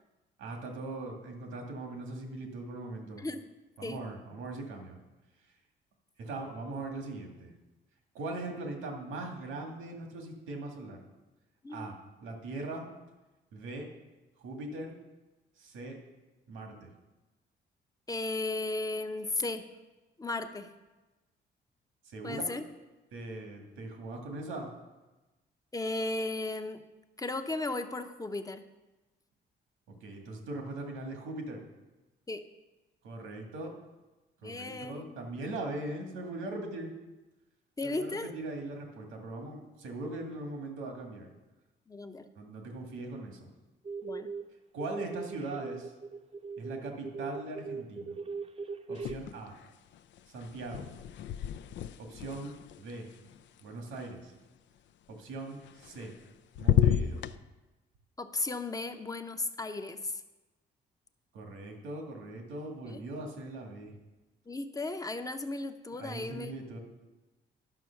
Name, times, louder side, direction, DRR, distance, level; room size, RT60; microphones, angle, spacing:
voice 1, 0.4-3.2 3.8-5.0 6.2-7.5 8.1-11.0 11.7-12.9 13.5-13.9 14.4-14.9 15.6-16.0 16.5-16.9 22.0-22.4 23.1-24.7 30.0-31.7 33.0-33.7 34.4-36.9 37.8-41.3 42.4-43.5 44.7-45.9 46.6-48.2 48.9-49.6 50.3-50.9 52.0-53.1 53.6-54.3 55.1-56.1 56.6-57.2 61.3-63.9 66.0-66.8, right 2 dB, 90° right, 2 dB, 1.9 m, -40 dB
voice 2, 18.1-19.7 20.2-20.7 22.2-22.6 25.7-26.8 27.2-28.6 32.3-32.4 34.4-35.1 37.8-38.3 41.9-42.3 44.0-44.3 58.2-60.2 62.9-63.0 64.5-66.6, left 2 dB, 20° left, 7 dB, 0.8 m, -35 dB
sound 1, 43.8-44.5 44.8-49.2, right 5 dB, 30° right, 0.7 m, -39 dB
sound 2, 48.9-49.7 49.9-54.0 55.7-56.3 56.5-57.3, left 10 dB, 65° left, 0.4 m, -31 dB
11.0 x 6.2 x 5.8 m, 1.1 s
cardioid pair, 90°, 20 cm